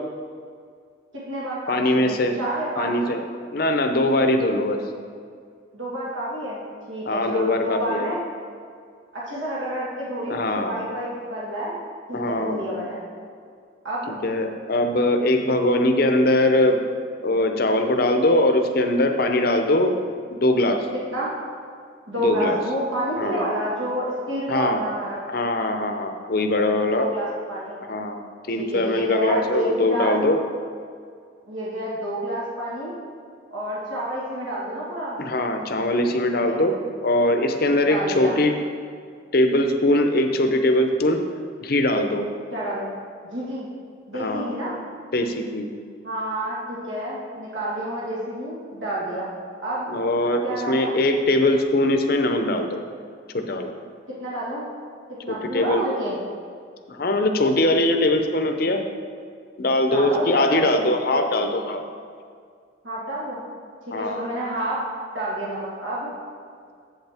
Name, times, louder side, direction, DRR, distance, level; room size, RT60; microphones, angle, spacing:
voice 1, 1.1-2.9 5.7-6.6 6.9-8.2 9.1-11.8 12.1-13.0 13.8-14.1 20.9-21.3 22.1-25.2 26.9-27.8 28.5-30.2 31.5-32.9 33.5-35.3 36.3-36.6 37.9-38.4 42.5-42.9 43.3-43.7 44.1-44.8 46.0-49.3 49.6-49.9 50.4-50.9 54.1-54.7 55.1-56.2 59.9-60.6 62.8-63.4 63.9-64.8 65.1-66.1, right 1 dB, 75° right, -7 dB, 1.8 m, -29 dB
voice 2, 1.7-2.4 2.8-3.2 3.5-4.8 7.1-8.1 10.3-10.7 12.1-12.6 14.2-16.8 17.2-19.9 20.3-20.9 22.2-22.6 23.2-23.4 24.5-24.8 25.3-27.1 27.9-28.2 28.5-30.4 35.2-36.8 37.0-38.5 39.3-41.2 41.6-42.3 44.2-44.5 45.1-45.7 49.9-52.8 53.3-53.7 55.3-55.8 56.9-58.8 59.6-61.8 63.9-64.2, left 1 dB, 50° left, 5 dB, 0.6 m, -21 dB
8.1 x 7.8 x 3.5 m, 2.1 s
head